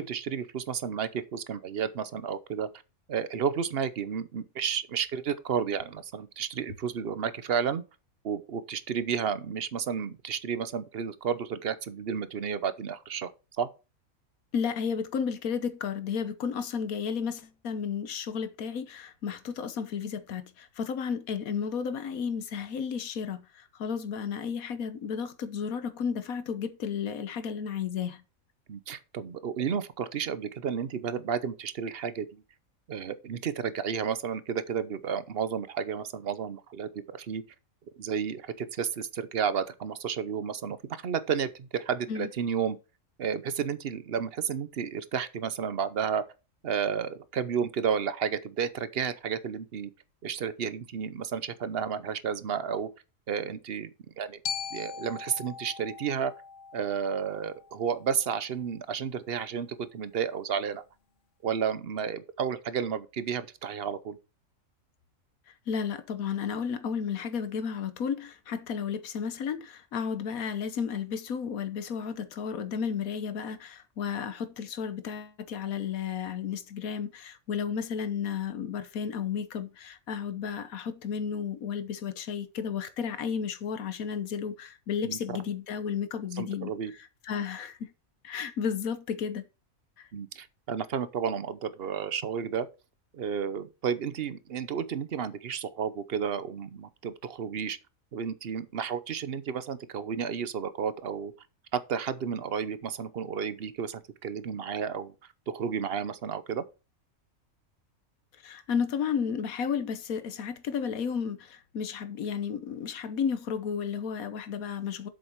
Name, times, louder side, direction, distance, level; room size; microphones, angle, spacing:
voice 1, 0.0-2.7 3.1-7.8 8.2-13.3 13.6-13.7 28.7-32.4 32.9-37.4 38.0-40.8 41.0-42.8 43.2-46.2 46.6-49.9 50.2-52.9 53.3-53.9 54.2-54.4 54.7-56.3 56.7-60.8 61.4-64.2 85.0-85.4 86.3-86.9 90.1-92.7 93.1-97.8 98.1-101.3 101.7-105.1 105.5-106.6, right 7 dB, 50° right, 0.9 m, -32 dB
voice 2, 14.5-28.2 42.1-42.3 65.5-86.7 87.2-87.9 88.2-89.4 90.0-90.1 108.4-115.1, left 7 dB, 90° left, 1.4 m, -33 dB
Glockenspiel, 54.4-58.6, left 6 dB, 45° left, 1.0 m, -41 dB
7.7 x 6.5 x 4.6 m
omnidirectional pair, 1.4 m